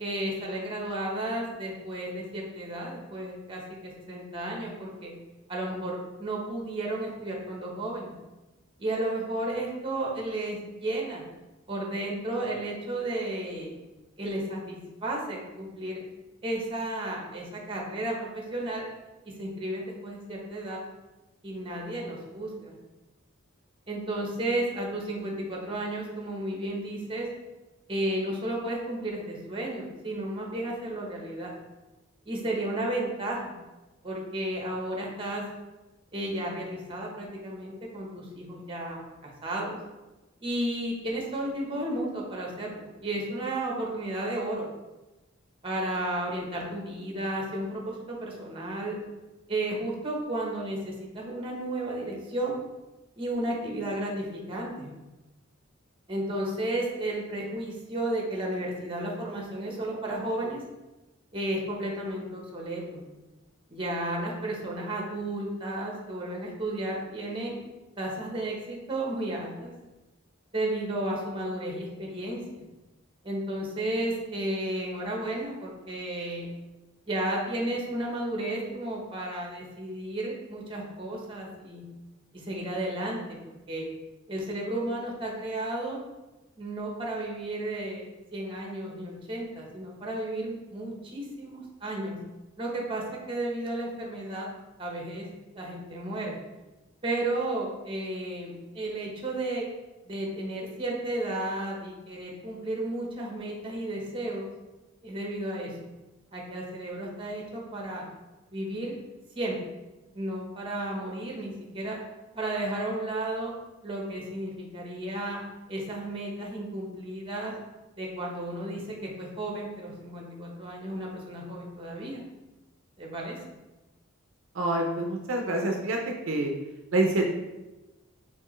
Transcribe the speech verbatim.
que salen graduadas después de cierta edad, después casi que sesenta años, porque a lo mejor no pudieron estudiar cuando jóvenes. Y a lo mejor esto les llena por dentro el hecho de que les satisface cumplir esa, esa carrera profesional y se inscriben después de cierta edad y nadie los juzga. Entonces, a tus cincuenta y cuatro años, como muy bien dices, eh, no solo puedes cumplir este sueño, sino más bien hacerlo realidad. Y sería una ventaja, porque ahora estás eh, ya realizada prácticamente con tus hijos ya casados y tienes todo el tiempo del mundo para hacerlo. Y es una oportunidad de oro para orientar tu vida hacia un propósito personal, eh, justo cuando necesitas una nueva dirección y una actividad gratificante. Entonces, el prejuicio de que la universidad o la formación es solo para jóvenes es completamente obsoleto. Ya las personas adultas que vuelven a estudiar tienen tasas de éxito muy altas debido a su madurez y experiencia. Entonces, eh, enhorabuena, porque ya tienes una madurez como para decidir muchas cosas y, y seguir adelante, porque el cerebro humano está creado no para vivir eh, cien años ni ochenta, sino para vivir muchísimos años. Lo que pasa es que debido a la enfermedad, a veces la gente muere, pero eh, el hecho de, de tener cierta edad y querer cumplir muchas metas y deseos es debido a eso, a que el cerebro está hecho para vivir siempre, no para morir, ni siquiera para dejar a un lado lo que significaría esas metas incumplidas de cuando uno dice que fue joven, pero cincuenta y cuatro años es una persona joven todavía. ¿Te parece? Ay, pues muchas gracias. Fíjate que la,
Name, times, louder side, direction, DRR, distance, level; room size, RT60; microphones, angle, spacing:
voice 1, 0.0-5.1 5.5-8.2 8.8-11.2 11.7-13.8 14.2-15.9 16.4-18.8 19.2-20.8 21.4-22.7 23.9-27.3 27.9-31.5 32.3-33.5 34.0-35.4 36.1-39.0 39.4-39.8 40.4-44.7 45.6-49.0 49.5-52.5 53.2-54.9 56.1-60.6 61.3-63.0 63.7-67.5 68.0-69.7 70.5-72.6 73.2-76.5 77.1-81.9 82.3-83.2 83.5-83.8 84.3-86.0 86.6-92.2 92.6-94.5 94.8-95.3 95.5-96.4 97.0-99.7 100.1-104.4 105.0-105.7 106.3-108.0 108.5-108.9 109.3-109.6 110.1-112.0 112.3-113.5 113.8-115.4 115.7-117.5 118.0-122.2 123.0-123.4, right 1 dB, 25° right, -1 dB, 0.9 m, -33 dB
voice 2, 124.5-126.0 126.3-126.5 126.9-127.2, right 2 dB, 70° right, 2 dB, 0.5 m, -26 dB
4.4 x 3.7 x 3.1 m, 1.1 s
head